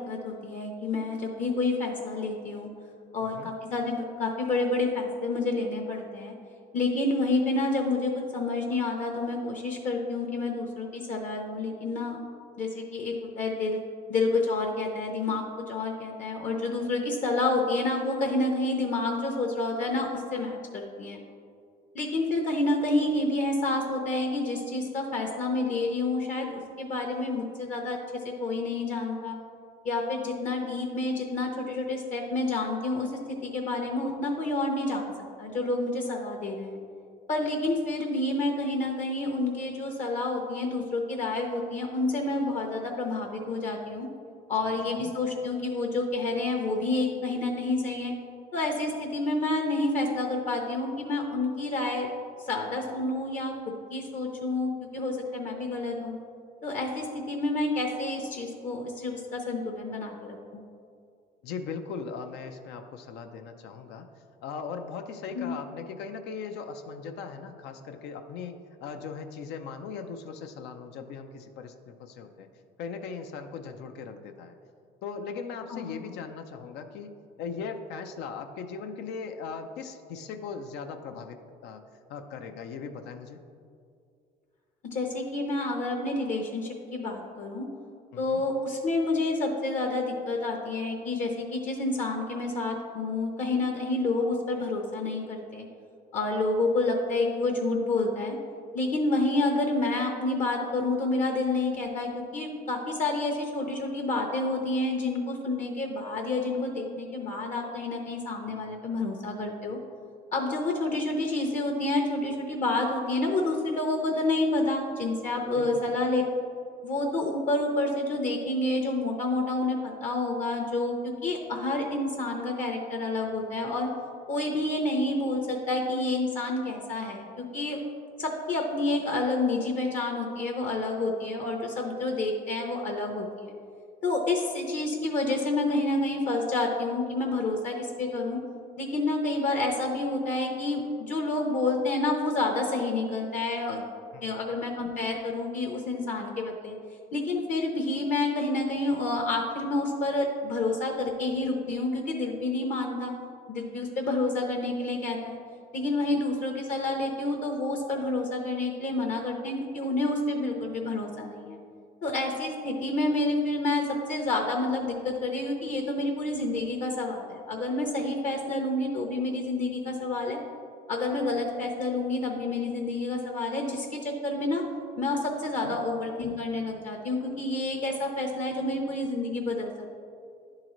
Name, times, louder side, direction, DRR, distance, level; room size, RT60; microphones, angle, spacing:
voice 1, 0.0-2.7 3.1-6.3 6.7-12.2 12.6-13.8 14.1-21.2 21.9-29.4 29.8-35.1 35.4-36.8 37.3-44.1 44.5-48.1 48.5-52.1 52.4-53.5 53.9-56.2 56.6-60.6 65.3-65.5 75.7-76.0 84.9-87.7 88.2-95.7 96.1-98.4 98.7-109.8 110.3-116.2 116.8-123.9 124.3-127.8 128.2-133.5 134.0-138.4 138.8-143.8 144.2-146.8 147.1-153.1 153.5-155.4 155.7-161.6 162.0-170.4 170.9-174.6 175.0-179.7, left 2 dB, 50° left, 1 dB, 0.7 m, -29 dB
voice 2, 3.2-3.5 44.6-45.1 61.4-64.1 64.4-72.5 72.8-74.6 75.0-77.1 77.4-81.8 82.1-83.4 88.1-88.4 115.5-116.0 144.1-144.3 156.1-156.2 175.7-175.8, left 5 dB, 85° left, 6 dB, 0.5 m, -39 dB
10.5 x 3.8 x 3.0 m, 2.3 s
cardioid pair, 110°, 17 cm